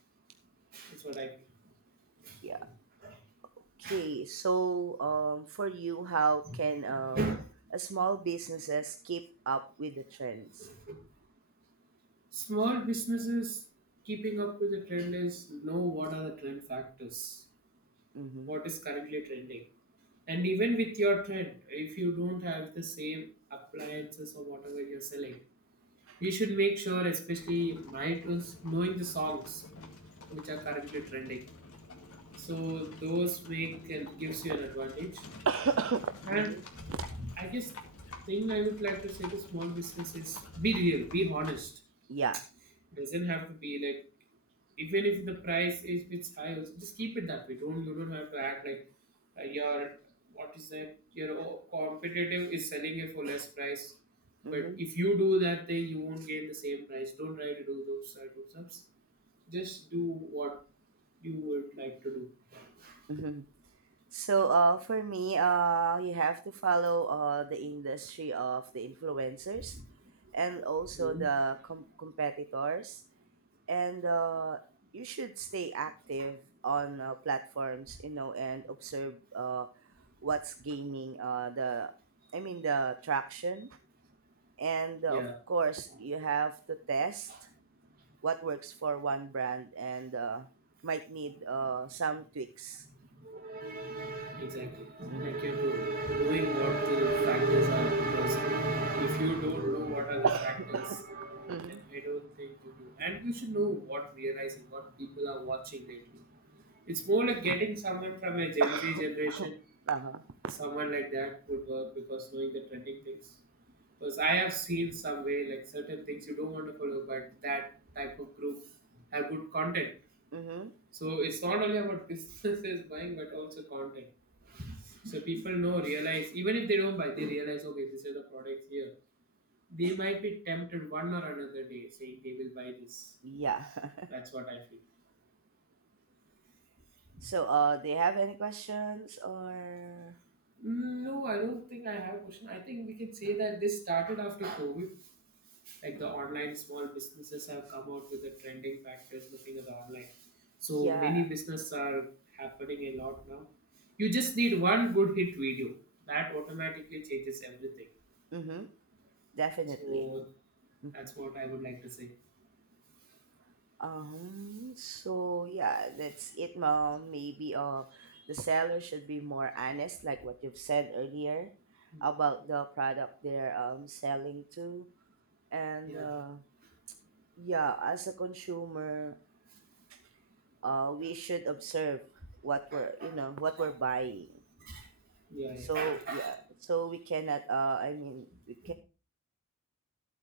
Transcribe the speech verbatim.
That's what I feel. Yeah. Okay. So, um, for you, how can um, a small businesses keep up with the trends? Small businesses keeping up with the trend is know what are the trend factors, Mm-hmm. what is currently trending. And even with your trend, if you don't have the same appliances or whatever you're selling, you should make sure, especially my was knowing the songs which are currently trending. So those make and gives you an advantage. And Mm-hmm. I guess thing I would like to say to small business is be real, be honest. Yeah. Doesn't have to be like even if the price is it's high, also just keep it that way. Don't you don't have to act like uh, your what is that your o- competitive is selling it for less price. But Mm-hmm. if you do that thing, you won't gain the same price. Don't try to do those type of stuff. Just do what you would like to do. Mm-hmm. So, uh, for me, uh, you have to follow uh, the industry of the influencers and also Mhm. the com- competitors, and uh, you should stay active on uh, platforms, you know, and observe uh, what's gaining uh, the, I mean, the traction, and uh, of Yeah. course, you have to test what works for one brand and uh, might need uh, some tweaks. Exactly. Like you to knowing what the factors are because if you don't know what are the factors, then Mm-hmm. I don't think you do. And you should know what realizing what people are watching lately. It's more like getting someone from a Gen Z generation, Uh-huh. someone like that would work because knowing the trending things. Because I have seen some way like certain things you don't want to follow, but that type of group have good content. Mm-hmm. So it's not only about businesses buying, but also content. So people know, realize, even if they don't buy, they realize, okay, this is the product here. They might be tempted one or another day saying they will buy this. Yeah. That's what I feel. So, uh, do you have any questions or? Mm, No, I don't think I have a question. I think we can say that this started after COVID. Like the online small businesses have come out with the trending factors looking at the online. So many Yeah. businesses are happening a lot now. You just need one good hit video. That automatically changes everything. Mm-hmm. Definitely. So that's what I would like to say. Um. So yeah, that's it, mom. Maybe uh, the seller should be more honest, like what you've said earlier, about the product they're um selling to, and Yeah. uh, yeah, as a consumer, uh, we should observe what we're you know what we're buying. Yeah, yeah. So yeah, so we cannot. Uh, I mean, we can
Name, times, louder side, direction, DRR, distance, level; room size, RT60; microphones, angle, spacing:
voice 1, 0.7-1.3 2.2-2.7 3.0-3.2 3.8-4.1 7.1-7.5 10.6-11.0 12.3-13.6 14.0-17.4 18.5-19.6 20.3-25.4 26.2-29.6 30.3-31.4 32.4-35.2 36.3-36.5 36.8-36.9 37.2-37.7 38.3-41.7 43.0-44.0 44.8-48.8 49.4-49.9 50.3-50.9 51.1-53.9 54.5-58.6 59.5-60.6 61.2-62.3 62.5-63.0 69.7-69.8 70.9-71.3 85.1-85.4 87.3-87.4 93.2-106.0 106.9-109.5 110.6-113.2 114.0-117.7 117.9-118.6 119.1-119.9 121.0-124.0 124.5-124.8 125.0-128.9 129.7-133.1 134.1-134.6 140.6-144.9 145.7-150.1 150.6-152.1 152.3-153.4 154.0-155.7 156.1-157.7 159.8-160.2 160.9-162.1 168.1-168.2 171.9-172.0 175.8-176.1 182.7-183.1 183.6-183.7 184.6-184.8 185.3-186.3 188.6-188.7, right 2 dB, 45° right, 2 dB, 2.7 m, -34 dB
voice 2, 3.8-7.2 7.7-10.7 18.1-18.5 26.1-26.2 34.5-34.6 35.5-36.6 36.9-37.0 42.1-42.4 53.2-53.4 54.4-54.8 63.1-63.4 64.1-69.8 70.3-73.0 73.7-74.6 74.9-79.7 80.2-81.9 82.3-83.7 84.6-87.5 88.2-90.5 90.8-92.8 95.1-95.4 100.2-101.0 101.5-101.8 108.6-109.5 109.9-110.5 120.3-120.7 129.8-129.9 133.2-134.1 137.2-140.1 150.8-151.2 158.3-158.7 159.3-160.0 160.8-160.9 163.8-171.5 172.0-174.9 175.5-176.4 177.4-179.1 179.9-180.0 180.6-182.0 182.4-184.3 185.6-188.3 188.6-188.7, right 5 dB, 65° right, 10 dB, 0.6 m, -33 dB
Livestock farm animals working animals, 27.4-41.8, left 2 dB, 75° left, 2.2 m, -50 dB
13.5 x 8.5 x 3.2 m, 0.32 s
head